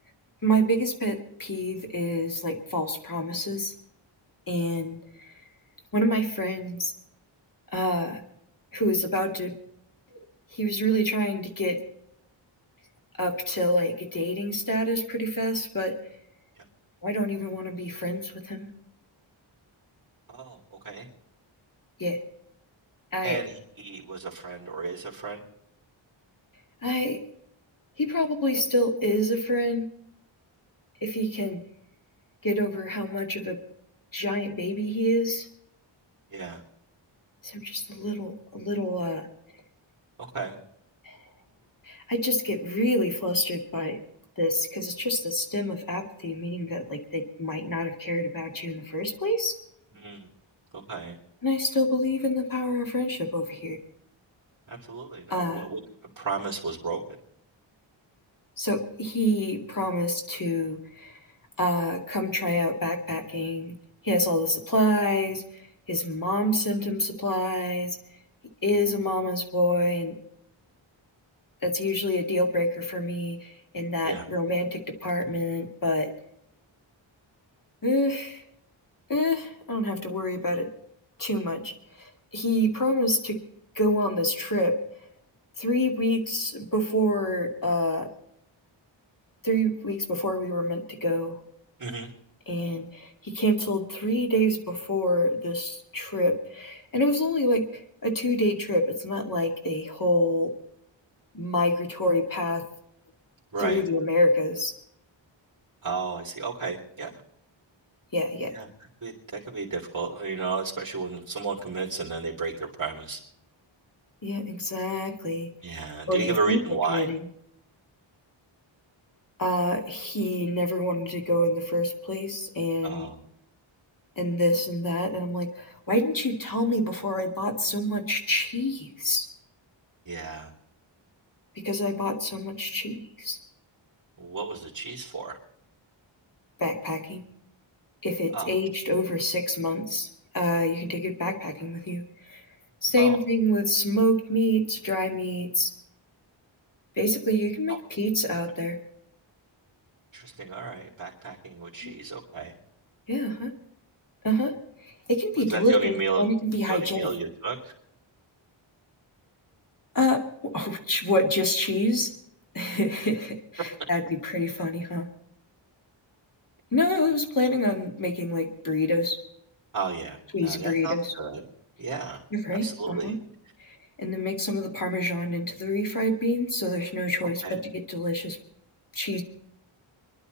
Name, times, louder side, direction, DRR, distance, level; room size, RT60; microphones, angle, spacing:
voice 1, 0.4-3.7 4.5-5.0 5.9-6.9 7.7-8.2 8.7-9.5 10.1-10.2 10.5-11.8 13.2-15.9 17.0-18.7 22.0-22.2 23.1-23.4 26.8-27.2 28.0-29.9 31.0-31.6 32.4-33.6 34.1-35.5 37.4-39.3 41.1-41.2 41.9-44.0 44.4-49.5 51.4-53.8 55.3-55.7 58.6-61.2 61.6-63.7 64.0-65.4 65.9-67.9 68.6-70.2 71.6-76.1 77.8-78.4 79.1-80.7 81.2-81.7 82.3-83.4 83.8-84.7 85.6-88.1 89.4-91.4 92.5-100.5 101.3-102.6 103.6-104.7 108.1-108.5 114.2-115.5 116.1-116.6 116.9-117.2 119.4-123.1 124.2-129.3 131.6-133.4 136.6-137.2 138.0-140.1 140.3-142.0 142.3-142.4 142.8-145.7 147.0-148.8 151.8-151.9 153.1-153.5 154.2-154.6 155.1-157.1 159.9-160.2 160.5-162.1 162.5-163.4 163.9-165.1 166.7-169.2 170.3-171.0 172.3-173.2 174.0-177.6 177.9-178.4 178.9-179.2, left 1 dB, 40° left, 4 dB, 2.4 m, -27 dB
voice 2, 20.3-21.1 23.2-25.4 36.3-36.6 40.2-40.6 49.9-50.3 50.7-51.2 54.7-55.8 56.1-57.0 74.0-74.3 75.2-75.4 91.8-92.1 103.5-103.8 105.8-107.2 108.5-108.7 109.0-113.2 115.6-117.1 122.8-123.2 130.0-130.5 134.2-135.4 138.3-138.5 143.0-143.2 147.7-147.8 150.1-152.5 155.4-156.2 156.7-157.7 169.7-171.4 171.8-172.2 172.6-173.1 177.4-177.5, right 4 dB, 40° right, -2 dB, 3.3 m, -33 dB
25.0 x 11.0 x 4.1 m, 0.72 s
wide cardioid pair, 115°, 48 cm